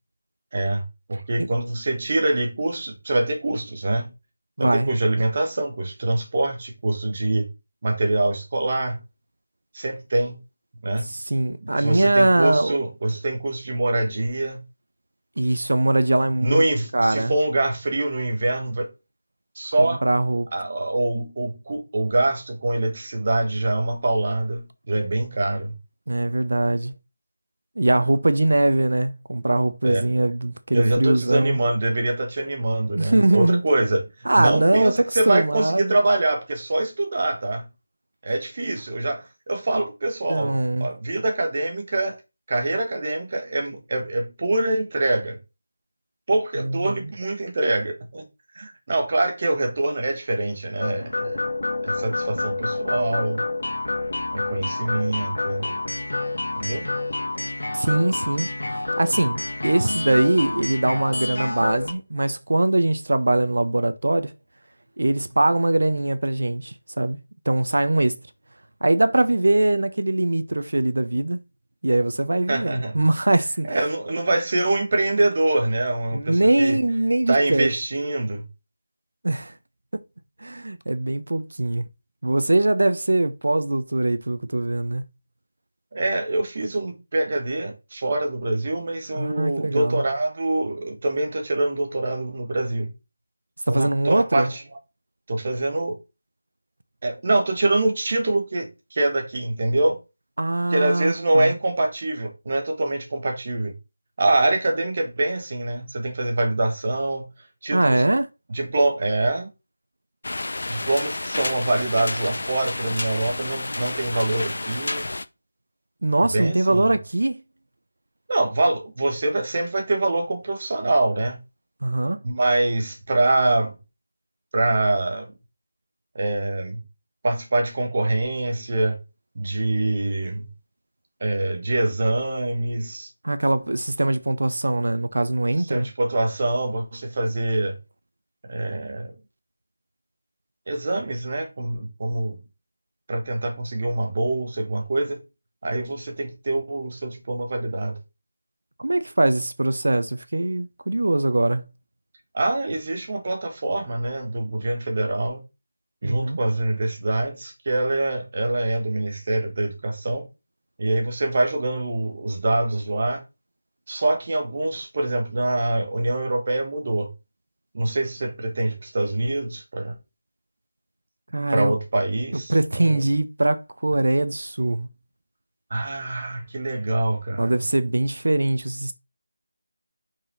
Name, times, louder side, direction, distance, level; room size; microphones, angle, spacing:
voice 1, 0.5-4.1 4.6-7.5 7.8-9.0 9.7-10.4 10.8-11.1 11.6-14.6 16.4-18.9 19.5-20.0 20.5-25.8 29.8-30.0 30.7-34.0 34.3-37.7 38.2-42.2 42.5-45.4 46.3-48.2 48.5-51.4 51.8-53.4 54.3-55.7 56.6-56.9 72.5-73.0 73.7-76.8 77.3-78.5 85.9-92.9 93.7-94.6 95.3-96.0 97.0-100.0 100.7-103.7 104.2-107.3 107.6-108.0 108.5-109.5 110.7-115.1 116.3-116.9 118.3-121.4 122.2-123.7 124.5-125.3 126.1-126.8 127.2-129.0 129.3-130.5 131.2-133.1 135.7-137.7 138.5-139.1 140.7-142.4 143.1-145.2 145.6-148.0 152.3-155.4 156.0-160.3 160.8-163.2 163.9-167.1 167.7-170.0 171.5-173.0 175.7-177.5, right 2 dB, 30° right, 1.6 m, -24 dB
voice 2, 4.6-4.9 11.0-12.8 15.4-16.6 16.9-17.3 19.8-20.5 26.1-26.9 27.8-31.6 32.9-33.6 34.2-36.0 38.6-38.8 39.7-39.8 40.3-40.9 46.6-47.0 57.7-64.3 65.0-67.2 67.5-68.2 68.8-71.4 71.8-73.8 76.1-77.7 79.2-79.5 79.9-80.0 80.4-81.9 82.2-85.0 89.1-90.0 93.7-94.5 100.4-101.5 107.7-108.3 116.0-117.4 121.8-122.2 133.2-135.9 148.8-151.6 156.0-156.4 171.3-171.7 172.3-174.9 177.4-178.9, right 2 dB, 75° right, 1.1 m, -22 dB
sound 1, 50.8-61.9, left 2 dB, 75° left, 2.5 m, -28 dB
sound 2, 110.2-115.3, left 2 dB, 55° left, 0.7 m, -30 dB
5.8 x 5.4 x 5.8 m
figure-of-eight pair, 180°, 0 cm